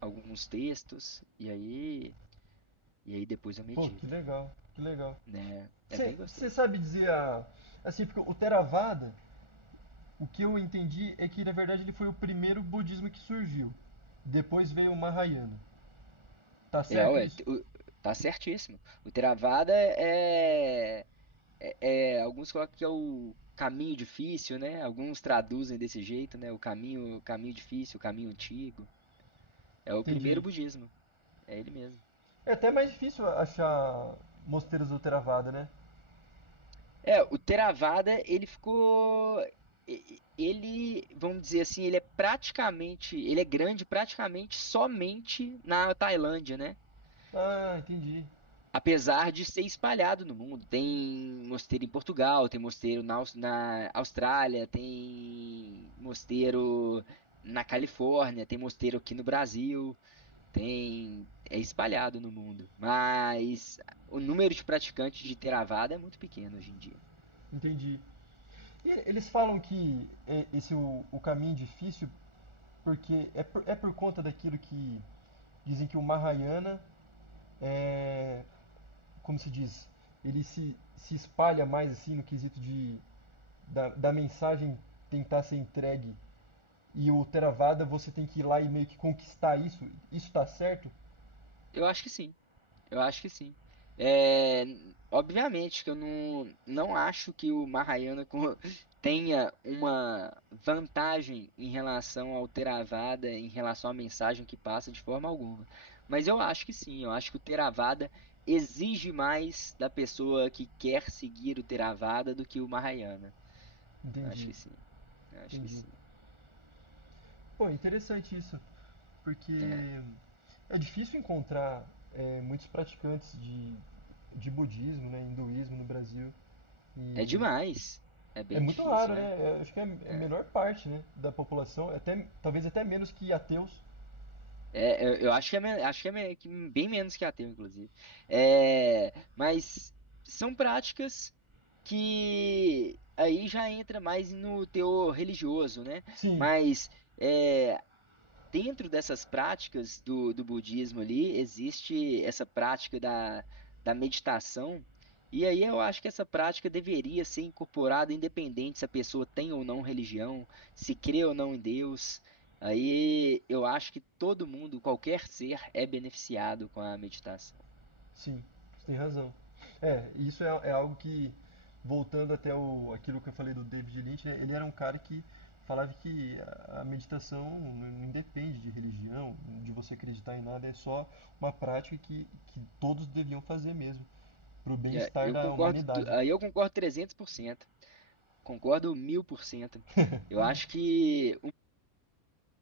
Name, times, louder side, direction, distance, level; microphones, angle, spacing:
voice 1, 0.0-2.1 3.1-4.0 5.3-6.3 16.9-17.6 18.0-21.0 21.6-28.7 29.9-30.9 31.5-32.0 37.0-39.5 39.9-46.7 48.7-57.2 57.4-59.9 60.5-63.8 64.1-66.9 91.7-92.3 92.9-93.5 94.0-100.3 100.6-108.1 108.5-113.3 114.2-114.6 115.3-115.8 119.6-119.8 127.2-128.0 128.4-129.2 130.1-130.2 134.7-139.9 140.3-141.3 141.9-146.9 147.2-147.8 148.5-153.4 153.9-154.8 155.3-162.2 162.6-167.5 184.9-187.6 188.5-189.8 190.3-191.5, right 3 dB, 50° right, 3.1 m, -32 dB
voice 2, 3.8-5.2 5.9-7.5 7.8-9.2 10.2-13.7 14.2-15.6 16.7-17.3 30.0-30.5 32.5-35.7 47.3-48.3 66.6-66.7 67.5-68.0 68.5-72.2 72.9-75.0 75.7-76.9 77.6-78.4 79.2-79.8 80.2-83.0 83.7-84.8 85.1-86.2 86.9-90.9 114.0-114.5 115.5-115.8 117.6-118.6 119.3-120.2 120.7-121.9 122.1-123.8 124.3-126.3 127.0-127.5 128.5-133.8 146.2-146.5 168.2-168.5 168.9-169.3 169.6-171.3 171.8-181.1 181.4-182.3 182.6-184.0 184.7-186.1 189.9-190.6, right 1 dB, 20° right, 2.7 m, -33 dB
omnidirectional pair, 1.6 m